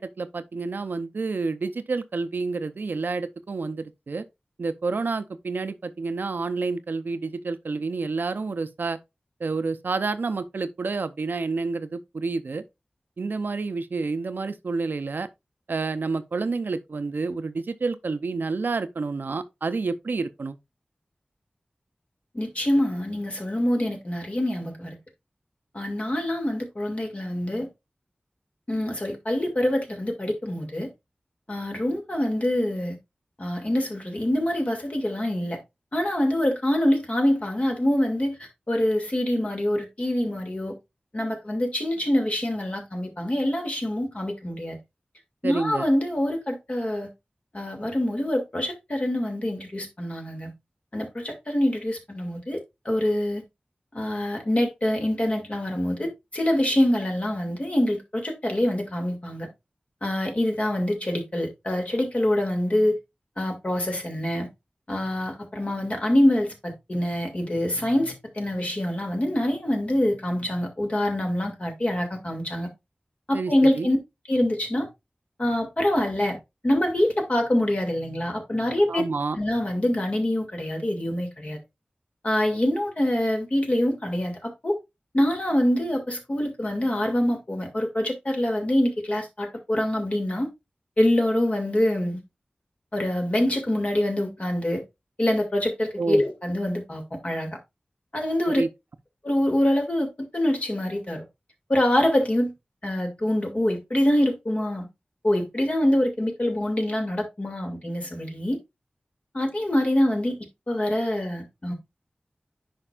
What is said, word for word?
காலகட்டத்தில பார்த்தீங்கன்னா வந்து டிஜிட்டல் கல்விங்கிறது எல்லா இடத்துக்கும் வந்துருச்சு. இந்த கொரோனாவுக்கு பின்னாடி பார்த்தீங்கன்னா, ஆன்லைன் கல்வி, டிஜிட்டல் கல்வின்னு எல்லாரும் ஒரு ச ஒரு சாதாரண மக்களுக்கு கூட அப்படின்னா என்னங்கிறது புரியுது. இந்த மாரி விஷயம் இந்த மாரி சூழ்நிலையில அ நம்ம குழந்தைங்களுக்கு வந்து ஒரு டிஜிட்டல் கல்வி நல்லா இருக்கணும்னா, அது எப்படி இருக்கணும்? நிச்சயமா நீங்க சொல்லும்போது எனக்கு நெறைய ஞாபகம் வருது. அ நான்லாம் வந்து குழந்தைகள வந்து ம் சாரி பள்ளி பருவத்தில வந்து படிக்கும்போது, அ ரொம்ப வந்து அ என்ன சொல்றது? இந்த மாரி வசதிகள்லாம் இல்ல. ஆனா வந்து ஒரு காணொளி காமிப்பாங்க. அதுவும் வந்து ஒரு சிடி மாரியோ, ஒரு டிவி மாரியோ, நமக்கு வந்து சின்ன சின்ன விஷயங்கள்லாம் காமிப்பாங்க. எல்லா விஷயமும் காமிக்க முடியாது. நான் சரிங்க. வந்து ஒரு கட்ட அ வரும்போது ஒரு ப்ரொஜெக்டர்ன்னு வந்து இன்ட்ரோடியூஸ் பண்ணாங்கங்க. அந்த ப்ரொஜெக்டர்ன்னு இன்ட்ரோடியூஸ் பண்ணும்போது, ஒரு ஆ நெட்டு, இன்டர்நெட்லாம் வரும்போது, சில விஷயங்கள் எல்லாம் வந்து எங்களுக்கு ப்ரொஜெக்டர்லேயே வந்து காமிப்பாங்க. ஆ இதுதான் வந்து செடிகள். அ செடிகளோட வந்து அ ப்ராசஸ் என்ன? ஆ அப்புறமா வந்து அனிமல்ஸ் பத்தின இது, சயின்ஸ் பத்தின விஷயம்லாம் வந்து நெறைய வந்து காமிச்சாங்க. உதாரணம்லாம் காட்டி அழகா காமிச்சாங்க. அப்ப சரி, சரி. எங்களுக்கு என்ன எப்படி இருந்துச்சுன்னா, ஆ பரவால்ல. நம்ம வீட்ல பார்க்க முடியாது இல்லைங்களா? அப்ப நெறைய ஆமா. பேர்கிட்டலாம் வந்து கணினியும் கிடையாது, எதுவுமே கிடையாது. ஆ என்னோட வீட்லயும் கிடையாது. அப்போ நான்லாம் வந்து அப்ப ஸ்கூலுக்கு வந்து ஆர்வமா போவேன். ஒரு ப்ரொஜெக்டர்ல வந்து இன்னைக்கு கிளாஸ் காட்ட போறாங்க அப்டின்னா, எல்லோரும் வந்து ஒரு பெஞ்சுக்கு முன்னாடி வந்து உட்கார்ந்து, இல்ல அந்த ப்ரொஜெக்டருக்கு ஓ! கீழ உட்கார்ந்து வந்து பார்ப்போம் அழகா. அது வந்து ஒரு புரியுது. ஒரு ஓரளவு புத்துணர்ச்சி மாரி தரும். ஒரு ஆர்வத்தையும் அ தூண்டும். ஓ! இப்படிதான் இருக்குமா? ஓ! இப்படிதான் வந்து ஒரு கெமிக்கல் பாண்டிங்லாம் நடக்குமா? அப்படின்னு சொல்லி, அதே மாரி தான் வந்து இப்ப வர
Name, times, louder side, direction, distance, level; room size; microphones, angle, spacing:
voice 1, 0.0-4.2 4.6-9.0 9.4-12.6 13.2-15.3 15.7-20.6 45.4-45.9 73.3-73.9 78.9-79.4 96.0-96.2 98.6-98.7, right 4 dB, 85° right, 0.6 m, -29 dB
voice 2, 22.3-25.0 25.7-27.7 28.7-30.9 31.5-33.0 33.4-35.6 35.9-38.4 38.7-40.8 41.1-44.8 45.4-47.1 47.5-50.5 50.9-53.4 53.9-59.5 60.0-62.9 63.4-64.5 64.9-72.7 73.3-74.0 74.3-74.9 75.4-76.4 76.6-79.0 79.4-81.6 82.2-84.8 85.1-90.5 91.0-92.2 92.9-94.8 95.2-97.5 98.1-98.6 99.2-101.2 101.7-102.5 102.8-104.9 105.2-108.6 109.3-110.4 110.7-111.7, left 1 dB, 45° left, 2.4 m, -25 dB
10.0 x 5.1 x 2.4 m
wide cardioid pair, 75°, 3 cm